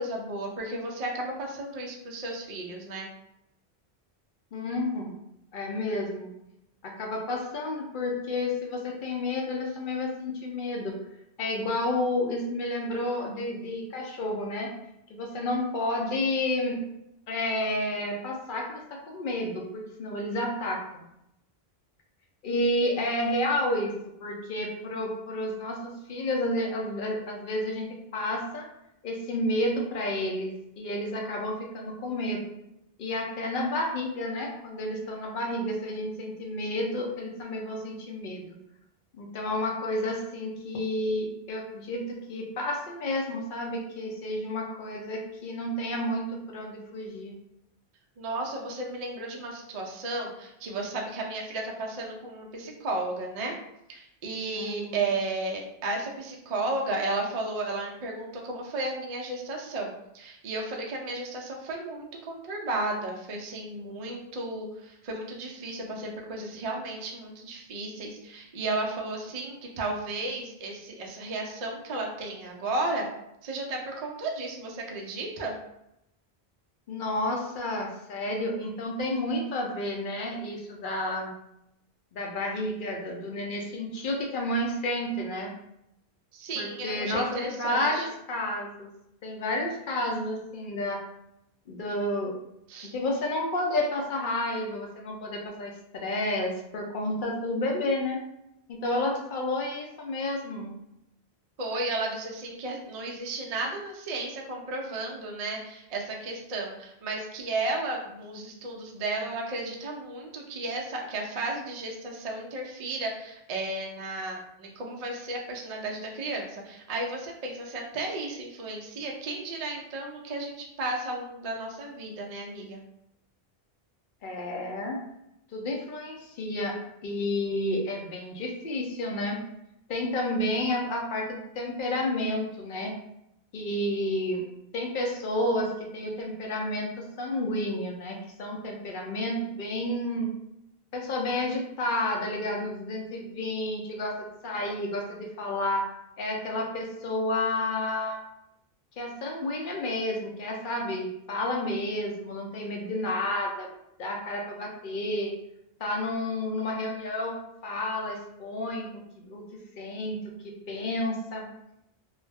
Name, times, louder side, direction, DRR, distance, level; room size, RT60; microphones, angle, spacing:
voice 1, 0.0-3.1 36.6-36.7 48.2-53.6 53.9-73.1 73.4-75.5 86.3-88.1 92.7-92.9 101.6-122.8, right 2 dB, 50° right, 0 dB, 0.5 m, -34 dB
voice 2, 4.5-5.2 5.5-6.3 6.8-11.0 11.4-14.7 15.1-16.8 17.3-21.1 22.4-23.9 24.2-28.7 29.0-32.5 33.0-38.5 39.2-47.3 54.5-55.0 76.9-81.3 82.1-85.5 86.6-88.9 89.2-91.0 91.7-92.3 92.9-98.2 98.7-100.7 124.2-125.0 125.5-126.8 127.0-129.4 129.9-132.9 133.5-134.5 134.7-140.3 140.9-145.8 146.2-148.2 149.0-153.7 154.0-155.3 155.8-159.4 159.8-160.2 160.4-161.5, left 1 dB, 60° left, 0 dB, 0.6 m, -31 dB
2.3 x 2.0 x 3.3 m, 0.82 s
omnidirectional pair, 1.1 m